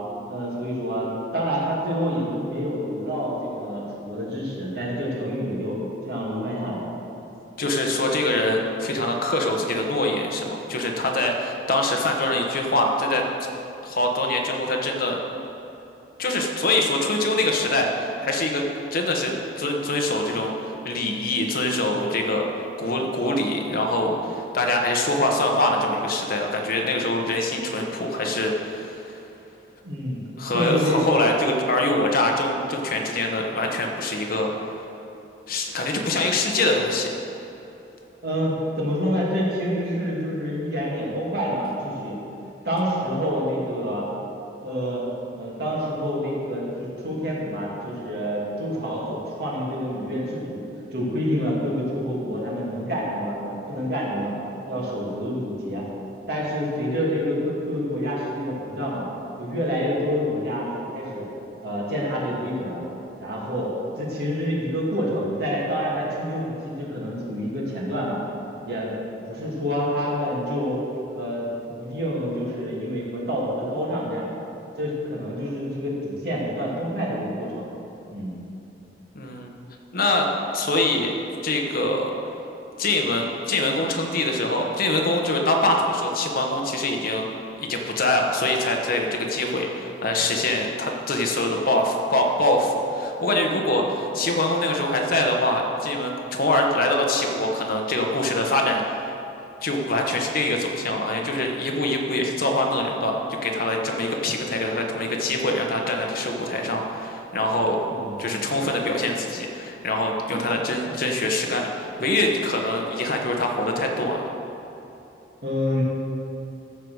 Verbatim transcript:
呃，所以说，当然他最后也就没有得到这个楚国的支持，但是这个成语也就这样无关紧要了。就是说这个人非常的恪守自己的诺言，是吗？就是他在当时犯出了一句话，这在好多年之后，他真的就是所以说春秋那个时代还是一个真的是遵遵守这种礼仪，遵守这个古古礼，然后大家还说话算话的这么一个时代，感觉那个时候人心淳朴，还是嗯，和和后来这个尔虞我诈政政权之间的完全不是一个，感觉就不像一个世界的东西。嗯，怎么说呢？这其实是就是一点点都坏的嘛。就是当时候那个呃呃，当时候那个就是周天子嘛，就是周朝所创立这个礼乐制度，就规定了各个诸侯国他们能干什么，不能干什么，要守子鲁节。但是随着这个各各个国家实力的膨胀，就越来越多的国家开始呃践踏这个规则，然后这其实是一个过程。在当然在春秋时期，这可能处于一个前段吧，也不是说他们就呃一定就是因为什么道德的高尚这样，这可能就是这个底线不断崩坏的一个过程。嗯嗯，那所以这个晋文晋文公称帝的时候，晋文公就是当霸主的时候，齐桓公其实已经已经不在了，所以才才有这个机会来实现他自己所有的报复报报复。我感觉如果齐桓公那个时候还在的话，晋文从而来到了齐国，可能这个故事的发展就完全是另一个走向了，哎，就是一步一步也是造化弄人吧，就给他了这么一个劈个台，给他这么一个机会，让他站在历史舞台上，然后就是充分的表现自己，然后用他的真真学实干。唯一可能遗憾就是他活得太短了。嗯，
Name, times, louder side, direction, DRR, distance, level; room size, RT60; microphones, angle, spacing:
voice 1, 0.3-5.8 6.1-6.9 29.8-30.2 30.5-31.0 38.2-42.2 42.6-44.1 44.6-45.1 45.3-50.6 50.9-54.3 54.7-55.9 56.3-59.0 59.4-61.3 61.6-62.8 63.2-68.2 68.6-68.9 69.2-70.8 71.1-74.3 74.8-77.7 78.1-78.3 107.8-108.4 110.5-111.1 115.4-115.8, equal, 60° right, -5 dB, 2.6 m, -27 dB
voice 2, 7.6-13.2 13.8-15.2 16.2-18.6 18.9-22.5 22.8-29.1 30.4-34.5 35.5-37.1 79.1-79.5 79.9-81.1 81.4-82.1 82.8-87.3 87.6-98.8 99.6-107.8 108.2-114.2, left 2 dB, 55° left, 2 dB, 1.1 m, -24 dB
14.5 x 4.8 x 6.5 m, 2.9 s
head